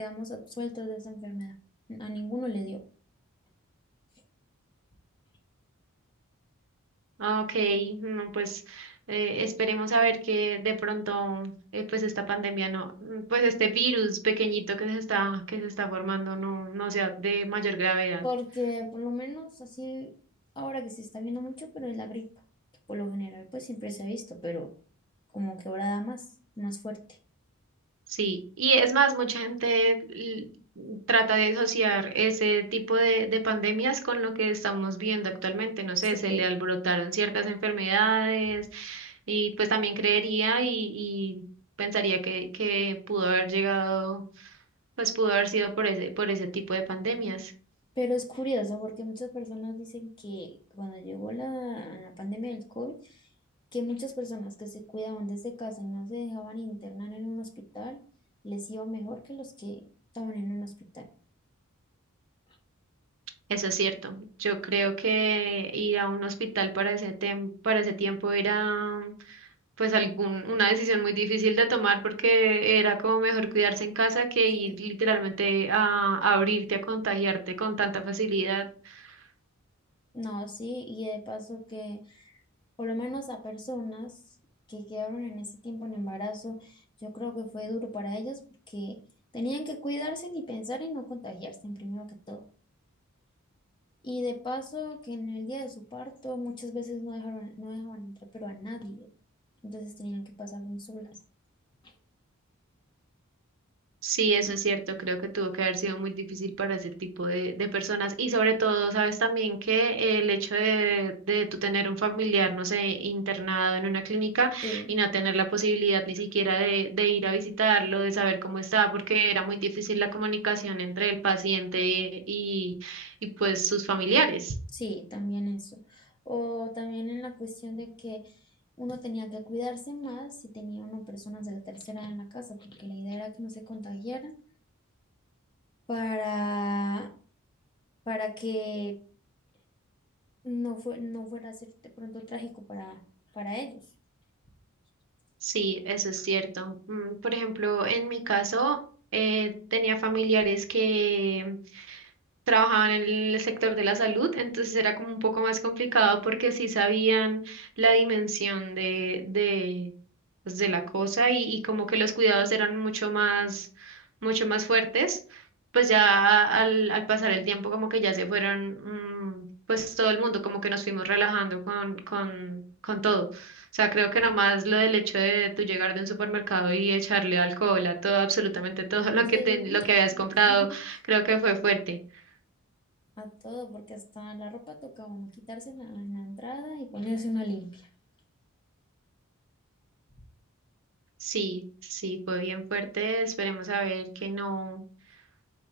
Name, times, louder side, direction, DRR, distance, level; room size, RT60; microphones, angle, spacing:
voice 1, 0.0-1.5 1.9-2.8 18.2-20.1 20.6-22.3 22.9-24.7 25.3-26.2 26.6-27.0 36.2-36.5 48.0-53.2 53.7-58.0 58.4-59.8 60.1-61.1 74.6-74.7 80.1-82.3 82.8-84.2 84.7-88.4 88.7-89.0 89.3-92.4 94.0-99.1 99.6-101.2 101.8-101.9 114.6-115.0 124.7-128.2 128.8-134.3 135.9-137.1 138.1-139.0 140.4-141.7 142.0-143.0 143.3-143.8 179.3-179.8 180.1-180.2 180.4-180.7 183.2-187.9, left 1 dB, 20° left, 3 dB, 0.6 m, -36 dB
voice 2, 7.2-18.2 28.1-30.5 30.8-41.4 41.8-44.2 45.0-47.5 63.5-69.4 69.8-79.1 104.0-124.5 145.4-148.8 149.1-152.0 152.5-159.9 160.5-165.4 165.7-182.0 191.2-194.8, right 4 dB, 60° right, 7 dB, 0.6 m, -26 dB
4.1 x 2.6 x 4.7 m, 0.41 s
head